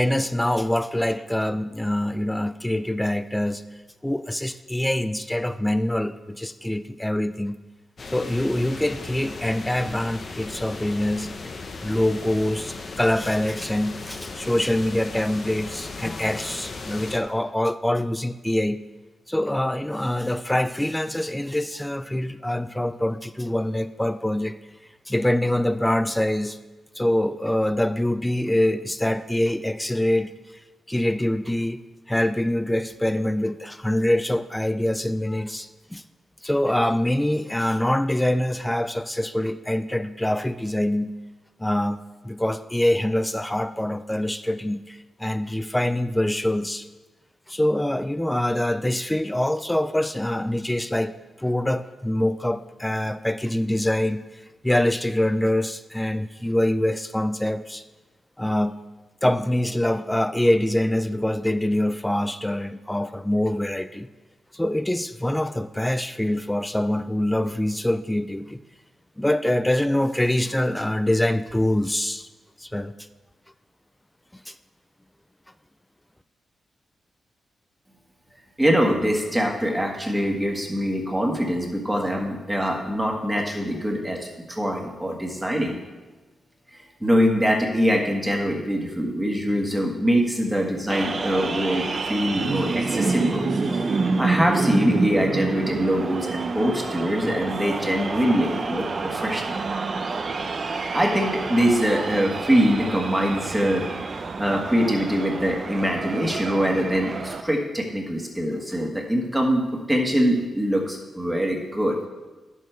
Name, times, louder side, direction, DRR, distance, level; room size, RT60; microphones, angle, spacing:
voice 1, 0.0-3.6 4.0-7.6 8.1-11.3 11.8-18.8 19.3-24.6 25.1-26.6 27.0-30.3 30.9-31.8 32.1-36.0 36.4-41.1 41.6-46.9 47.5-51.1 51.4-57.8 58.4-58.8 59.2-64.1 64.5-68.6 69.2-72.3 72.6-72.9 74.5-74.6, left 1 dB, 10° left, 11 dB, 0.4 m, -24 dB
sound 1, 8.0-17.2, left 3 dB, 45° left, 0.8 m, -37 dB
voice 2, 78.6-85.7 87.0-93.4 93.9-99.6 100.9-103.8 104.4-112.0, equal, 10° right, 0 dB, 1.6 m, -23 dB
sound 2, 90.9-107.4, right 3 dB, 50° right, 0.7 m, -28 dB
10.5 x 6.9 x 4.5 m, 1.2 s
cardioid pair, 95°, 0 cm